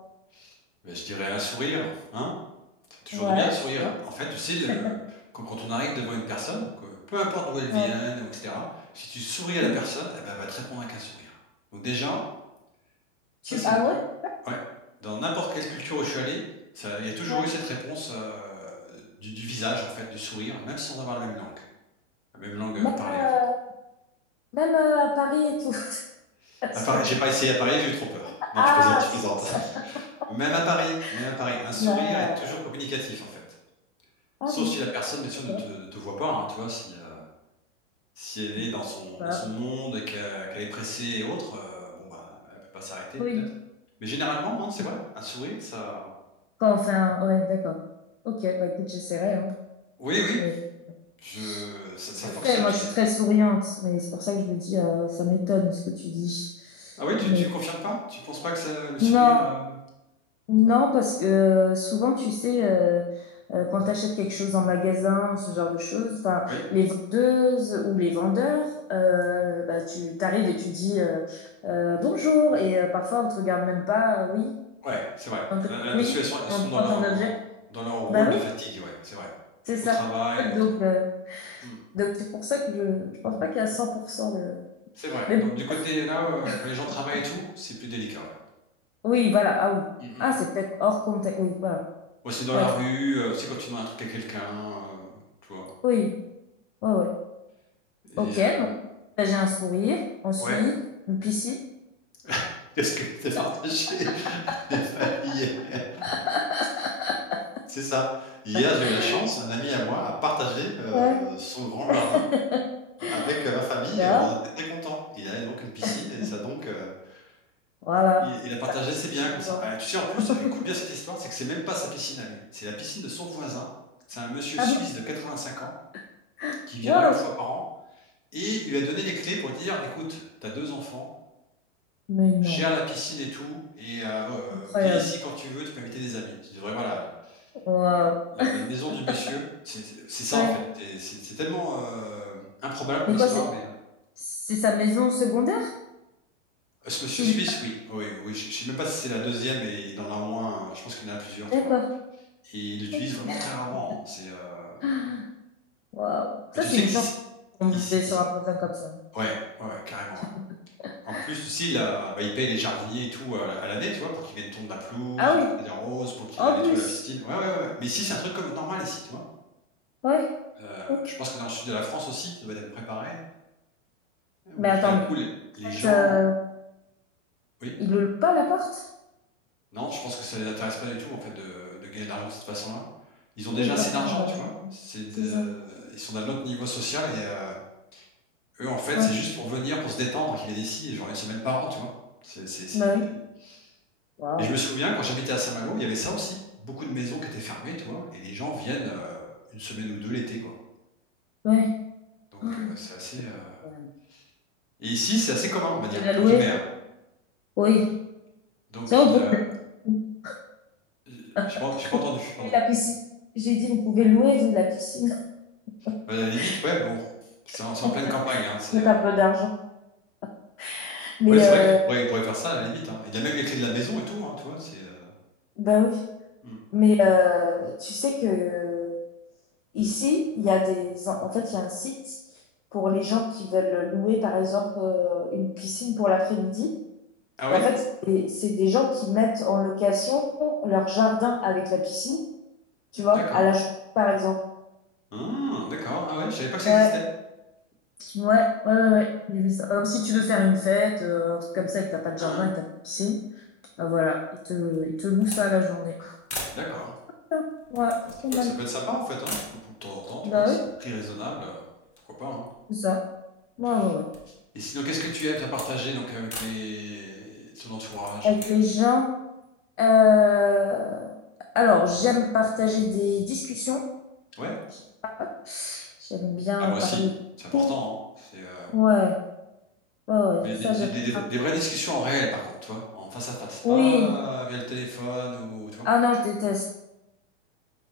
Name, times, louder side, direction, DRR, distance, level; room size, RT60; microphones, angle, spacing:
voice 1, 0.8-2.3 3.1-4.9 5.3-11.4 11.7-12.2 13.4-14.0 14.4-14.6 15.0-16.4 16.7-21.6 22.3-23.2 26.4-33.4 34.5-37.2 38.2-43.4 44.0-46.1 50.0-50.4 51.2-52.9 57.0-59.6 66.5-66.6 74.8-77.3 77.7-79.3 79.8-80.6 81.6-81.8 84.9-88.4 90.0-90.4 92.2-95.6 98.1-98.7 100.4-100.7 102.2-102.5 102.7-106.0 107.7-112.2 113.1-114.3 114.7-117.3 118.1-123.7 124.1-125.7 126.7-127.6 128.0-128.1 128.3-131.1 132.4-137.4 137.9-138.1 138.3-143.7 146.8-151.7 152.4-154.8 156.6-157.1 157.7-158.2 159.1-160.3 161.0-169.2 170.6-173.2 174.5-175.3 175.5-176.2 177.6-177.7 179.7-182.8 183.4-187.6 187.9-188.1 188.5-191.9 192.2-193.1 193.4-193.7 194.4-200.5 202.3-203.6 204.1-204.2 204.8-206.6 208.7-209.4 211.1-212.5 216.1-217.0 217.5-219.0 220.6-220.8 221.3-221.6 221.9-225.1 226.4-226.6 237.4-237.6 243.1-243.5 245.1-247.0 252.2-252.5 256.5-256.9 258.1-261.7 262.2-262.5 263.6-263.9 264.5-268.3 274.4-274.5 276.6-277.0 277.4-278.7 280.4-285.9, left 1 dB, 40° left, -1 dB, 1.2 m, -31 dB
voice 2, 3.1-3.5 3.8-4.0 4.7-4.8 7.7-7.9 9.6-9.7 13.4-13.9 17.3-17.5 22.8-23.5 24.5-26.0 26.6-26.8 28.6-29.0 29.5-29.6 31.0-31.2 31.8-32.5 34.4-34.7 35.5-35.6 39.2-39.4 43.2-43.5 46.6-47.8 48.3-49.5 50.4-50.5 51.3-51.6 52.2-57.4 59.0-59.5 60.5-74.5 75.5-75.7 75.9-76.1 76.5-77.3 78.1-78.4 79.7-80.0 80.4-81.7 81.9-84.6 85.3-85.4 86.5-86.6 89.0-89.9 90.2-91.8 92.5-92.7 95.8-96.1 96.8-97.1 98.2-98.7 99.2-100.7 101.1-101.6 104.5-105.1 106.0-107.4 108.8-109.2 110.9-111.2 111.9-112.6 113.0-113.4 114.0-114.3 115.8-116.3 117.8-118.3 119.5-119.6 120.2-120.5 124.6-124.8 126.4-127.1 132.1-132.6 134.5-135.1 137.7-138.6 139.1-139.2 140.3-140.5 143.1-143.4 144.2-145.7 147.1-147.3 151.5-151.9 153.2-153.5 154.8-155.3 155.9-157.0 157.6-159.0 160.4-160.5 160.8-161.4 165.2-165.5 166.4-167.0 170.0-170.3 170.9-171.0 174.6-175.0 175.6-176.4 177.8-178.9 183.5-183.7 184.0-184.3 184.6-184.7 185.1-185.5 188.9-189.1 192.7-193.1 194.2-194.5 201.4-201.7 202.4-202.7 203.6-203.9 206.0-206.5 207.6-207.9 208.9-209.2 209.8-210.3 211.4-211.5 212.4-213.0 213.4-215.2 215.9-216.0 216.3-216.6 217.8-217.9 218.3-218.4 218.7-219.5 220.6-221.8 225.6-226.0 226.7-229.0 229.7-232.2 232.7-236.7 237.5-237.8 238.1-242.2 242.9-243.6 244.0-244.4 246.7-246.9 248.0-253.2 253.8-256.2 257.3-258.5 260.2-260.6 262.7-263.0 263.6-264.1 268.2-269.1 269.8-271.1 271.5-273.8 275.2-277.1 277.5-277.7 278.7-279.2 280.1-280.9 283.6-284.1 285.8-286.6, left 6 dB, 55° left, 4 dB, 0.5 m, -24 dB
sound 1, 254.7-255.5 255.8-255.9 256.2-256.6 257.5-258.5 259.2-259.5 260.3-260.4 260.6-261.5 261.8-263.1 263.6-264.4 264.9-265.7 266.3-266.6 267.7-268.5, left 1 dB, 20° left, 0.6 m, -39 dB
4.8 x 2.8 x 3.0 m, 0.93 s
hypercardioid pair, 140°, 37 cm